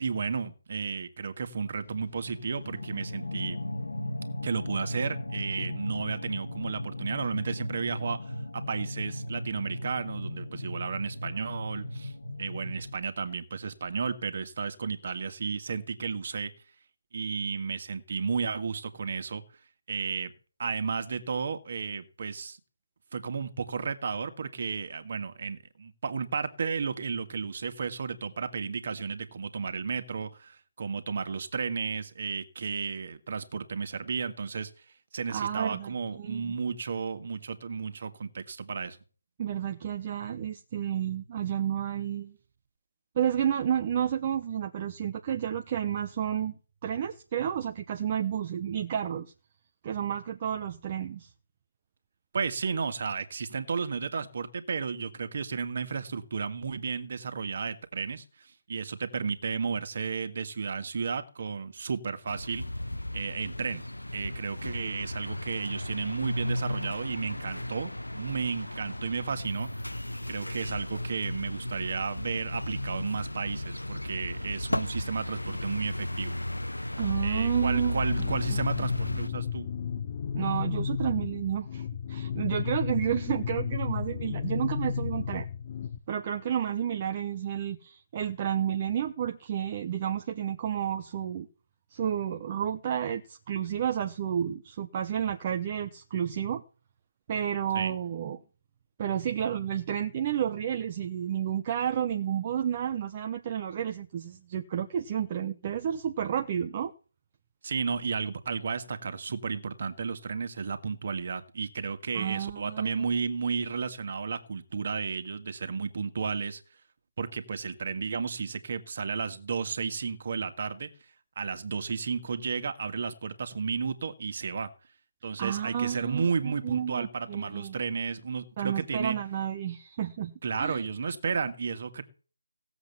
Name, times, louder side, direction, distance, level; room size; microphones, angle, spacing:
voice 1, 0.0-3.6 4.4-12.1 12.4-16.5 17.1-19.4 19.9-20.3 20.6-22.6 23.1-34.7 35.1-39.0 52.3-62.6 63.1-63.8 64.1-69.7 70.3-76.4 77.2-79.7 97.7-97.9 107.6-116.6 117.2-120.9 121.4-124.7 125.2-129.2 130.4-132.0, right 5 dB, 40° right, 2.0 m, -33 dB
sound 1, 1.8-12.9, left 1 dB, 70° left, 2.6 m, -36 dB
voice 2, 35.3-36.5 39.4-42.3 43.1-49.3 49.8-51.3 77.0-78.6 80.3-85.5 86.1-91.5 91.9-96.6 97.3-98.4 99.0-106.9 112.1-113.1 125.4-127.8 128.6-130.3 130.6-130.8, right 9 dB, 25° right, 0.9 m, -31 dB
Filling Car, 62.3-79.3, left 1 dB, 85° left, 0.8 m, -34 dB
sound 2, 78.0-86.0, left 7 dB, 25° left, 1.0 m, -33 dB
16.5 x 7.8 x 7.1 m
figure-of-eight pair, 160°, 0 cm